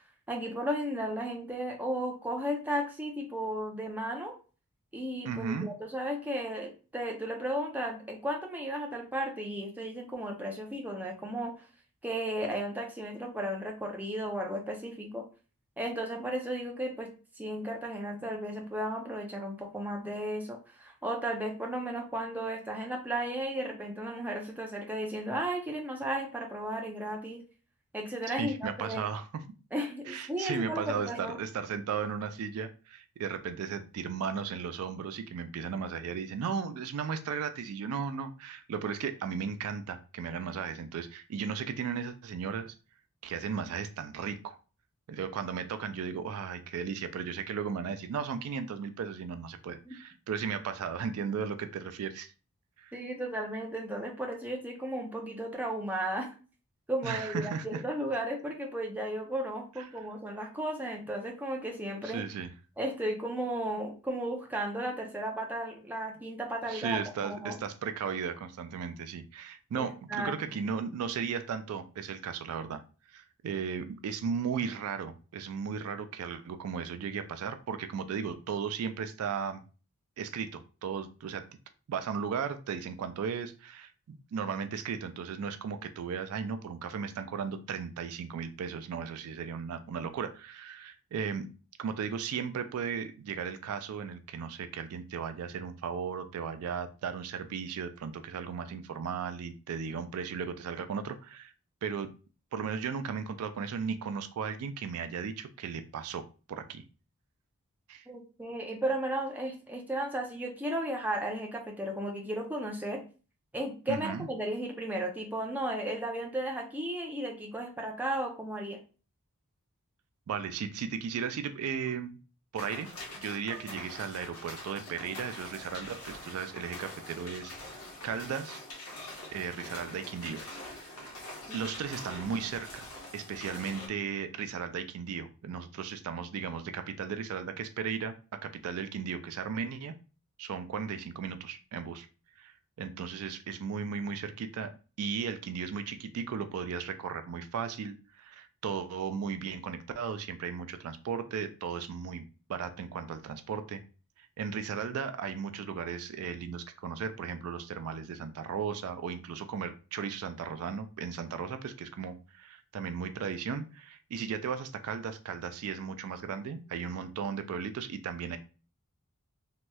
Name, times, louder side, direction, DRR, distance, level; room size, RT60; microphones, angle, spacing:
voice 1, 0.3-4.3 4.9-11.5 12.0-15.2 15.8-17.1 17.4-27.4 27.9-29.0 29.7-31.4 49.9-50.0 52.9-56.3 56.9-62.2 62.8-67.6 69.7-70.6 108.1-113.0 113.5-118.8 131.5-131.7, right 1 dB, 10° right, 1 dB, 0.5 m, -34 dB
voice 2, 5.3-5.7 28.4-29.4 30.1-42.7 43.2-44.6 45.1-52.3 52.8-52.9 57.0-57.8 59.8-59.9 62.0-62.5 66.7-72.8 73.1-79.6 80.2-81.5 81.9-91.5 91.8-101.5 101.8-102.1 102.5-106.2 106.5-106.8 107.9-108.1 113.9-114.3 120.3-122.2 122.5-122.9 123.1-128.6 129.3-131.1 131.5-139.9 140.4-142.1 142.4-144.7 145.0-152.2 152.5-153.8 154.4-168.4, right 6 dB, 75° right, 10 dB, 0.3 m, -36 dB
sound 1, 122.6-133.9, left 1 dB, 90° left, 1.1 m, -44 dB
3.0 x 2.9 x 2.2 m, 0.35 s
head